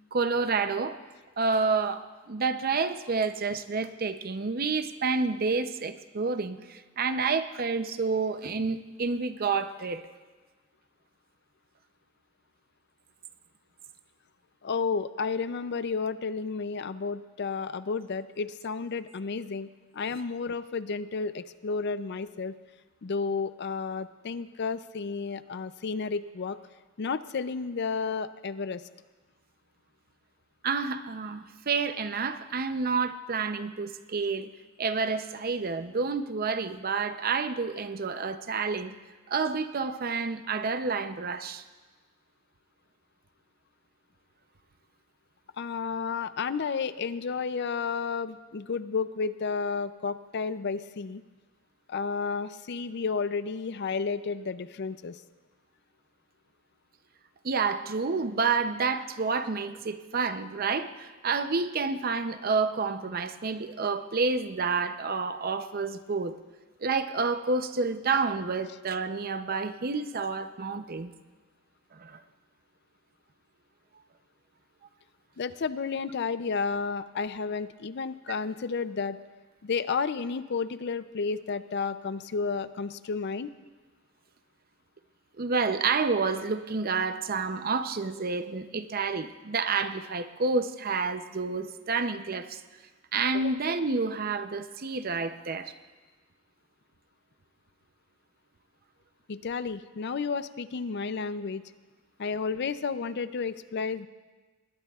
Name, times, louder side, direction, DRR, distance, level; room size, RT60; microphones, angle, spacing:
voice 1, 0.1-1.0 1.4-10.0 30.6-34.5 34.8-38.9 39.3-41.6 57.4-66.3 66.8-71.1 72.0-72.2 85.4-92.6 93.1-95.7, right 4 dB, 45° right, 10 dB, 0.6 m, -29 dB
voice 2, 14.6-19.7 19.9-22.6 23.0-26.6 27.0-28.8 45.6-51.2 51.9-55.2 75.4-79.2 79.6-83.5 93.3-93.5 99.3-101.6 102.2-104.1, left 5 dB, 55° left, 13 dB, 0.5 m, -32 dB
20.0 x 20.0 x 2.4 m, 1.3 s
head